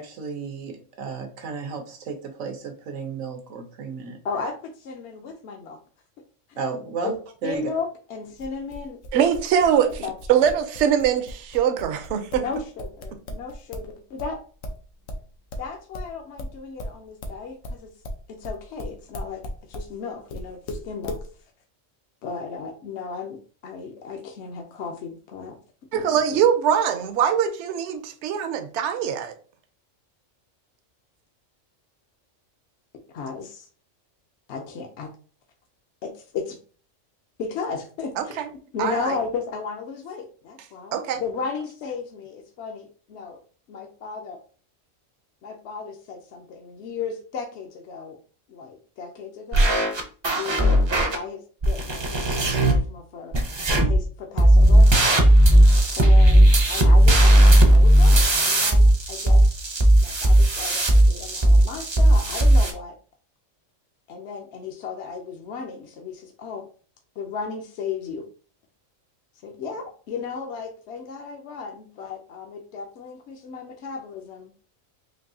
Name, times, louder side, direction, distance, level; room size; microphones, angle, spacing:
voice 1, 0.0-4.2 6.6-7.1 7.4-7.7, right 5 dB, 85° right, 1.2 m, -33 dB
voice 2, 4.2-5.8 6.5-6.6 7.0-7.2 7.4-9.0 10.0-10.2 12.3-14.4 15.6-17.9 18.3-21.2 22.2-25.6 25.9-26.4 33.1-33.7 34.5-35.1 36.0-36.6 37.4-38.4 38.7-43.4 43.7-44.4 45.4-48.2 48.5-49.7 50.3-50.8 51.1-53.4 53.7-54.9 56.0-59.4 60.0-63.0 64.1-66.7 67.2-68.3 69.4-74.5, left 5 dB, 65° left, 0.8 m, -35 dB
sound 1, 8.4-13.9 14.2-19.9 20.3-21.3, left 1 dB, 90° left, 1.1 m, -36 dB
voice 3, 9.1-10.0 10.3-12.4 25.9-29.3 38.2-38.5 38.8-39.1 40.9-41.2, right 8 dB, 70° right, 0.9 m, -22 dB
sound 2, 49.5-51.2 51.6-52.8 53.3-54.0 54.4-62.7, right 1 dB, 35° right, 0.4 m, -16 dB
4.5 x 2.7 x 2.6 m
omnidirectional pair, 1.3 m